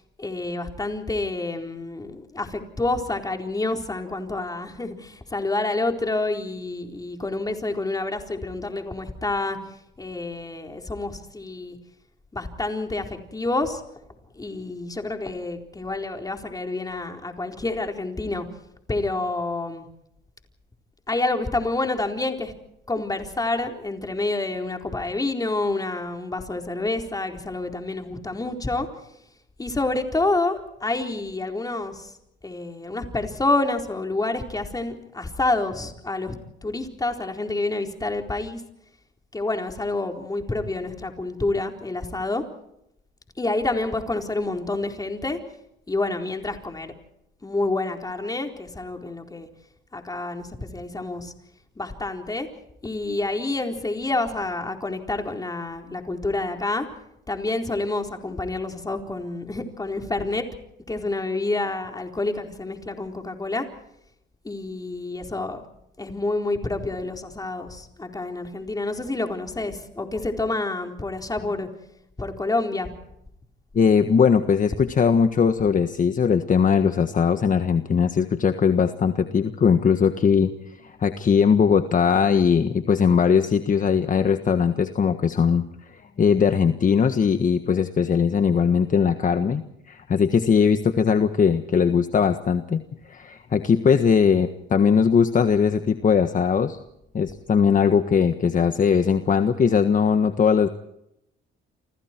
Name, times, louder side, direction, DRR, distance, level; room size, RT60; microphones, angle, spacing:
voice 1, 0.2-9.6 10.0-11.8 12.3-13.8 14.3-18.5 18.9-19.9 21.1-22.5 22.9-28.9 29.6-32.1 32.4-36.3 36.6-38.6 39.3-42.4 43.4-45.4 45.9-46.9 47.4-49.5 49.9-51.3 51.8-52.5 52.8-56.9 57.3-60.5 60.9-63.7 64.4-65.6 66.0-71.7 72.2-72.9, left 2 dB, 20° left, 4 dB, 4.1 m, -28 dB
voice 2, 73.7-80.5 80.8-96.8 97.1-100.7, left 6 dB, 40° left, 9 dB, 1.5 m, -20 dB
29.5 x 25.0 x 4.6 m, 0.81 s
cardioid pair, 95°, 21 cm